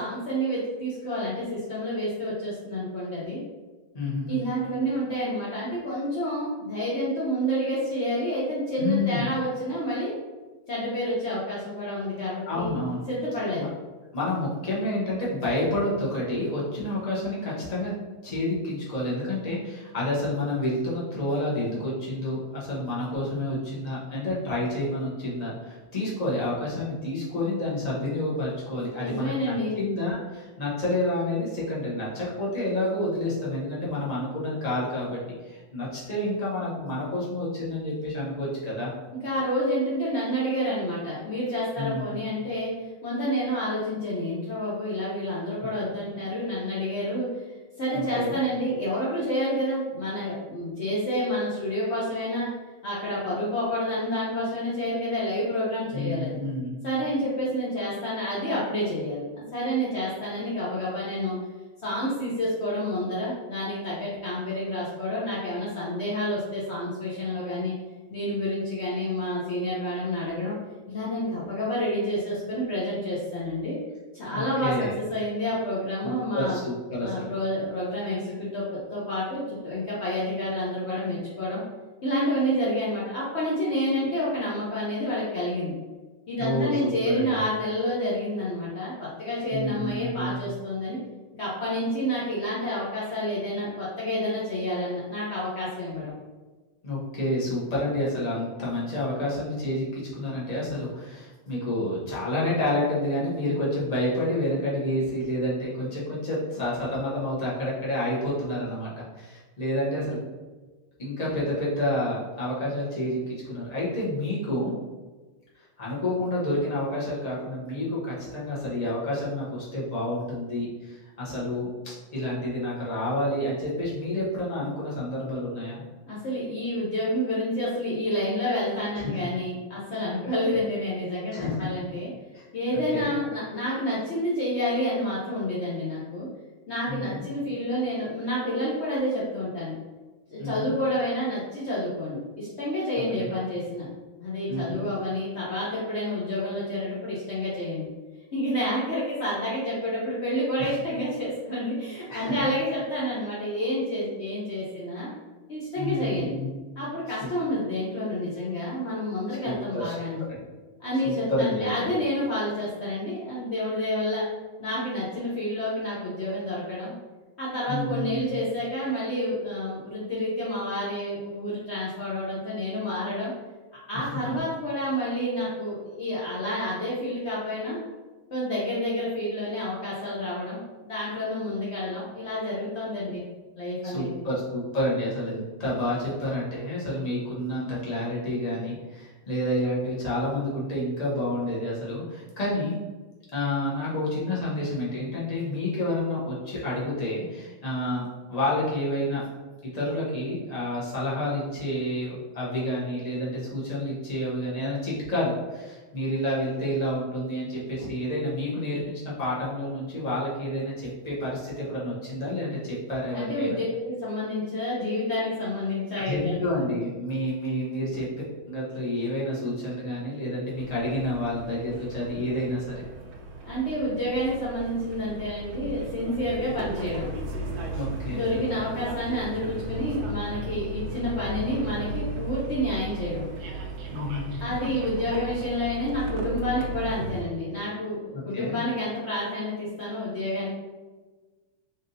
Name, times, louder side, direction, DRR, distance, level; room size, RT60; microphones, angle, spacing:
voice 1, 0.0-3.4 4.3-10.1 10.7-12.7 13.1-13.7 29.0-29.8 39.2-42.7 43.0-47.3 47.8-52.5 52.8-56.4 56.8-59.2 59.5-61.4 61.8-67.7 68.1-70.5 70.9-73.8 74.1-76.6 77.0-81.6 82.0-85.7 86.3-91.0 91.3-96.1 126.1-131.3 131.6-132.1 132.5-136.3 136.7-139.7 140.3-143.9 144.2-147.9 148.3-155.1 155.5-156.3 156.8-160.2 160.8-164.3 164.6-166.9 167.4-173.3 173.9-177.8 178.3-183.2 183.6-184.3 213.1-216.3 223.4-227.1 228.1-233.3 234.4-240.5, left 1 dB, 70° left, -7 dB, 0.6 m, -29 dB
voice 2, 3.9-4.4 8.8-9.3 12.5-13.0 13.6-13.7 14.1-17.9 18.2-38.9 41.8-42.1 47.9-48.4 55.9-56.7 74.3-74.9 76.0-77.3 86.4-87.4 89.5-90.4 96.8-110.2 111.0-114.8 115.8-125.8 129.0-129.3 129.9-130.6 131.3-131.7 132.3-132.5 132.7-133.1 136.9-137.3 140.4-140.7 143.2-143.3 144.5-144.8 150.6-150.7 152.1-152.4 155.7-156.6 157.1-157.3 159.4-159.9 160.3-160.4 161.0-161.9 167.7-168.2 173.9-174.4 183.8-192.8 193.3-199.2 199.6-213.6 216.0-222.8 227.7-228.2 233.9-234.6 238.1-238.6, left 1 dB, 30° left, -7 dB, 0.8 m, -29 dB
sound 1, 220.6-237.2, right 2 dB, 80° right, 0.8 m, -36 dB
3.9 x 3.5 x 2.7 m, 1.3 s
omnidirectional pair, 2.3 m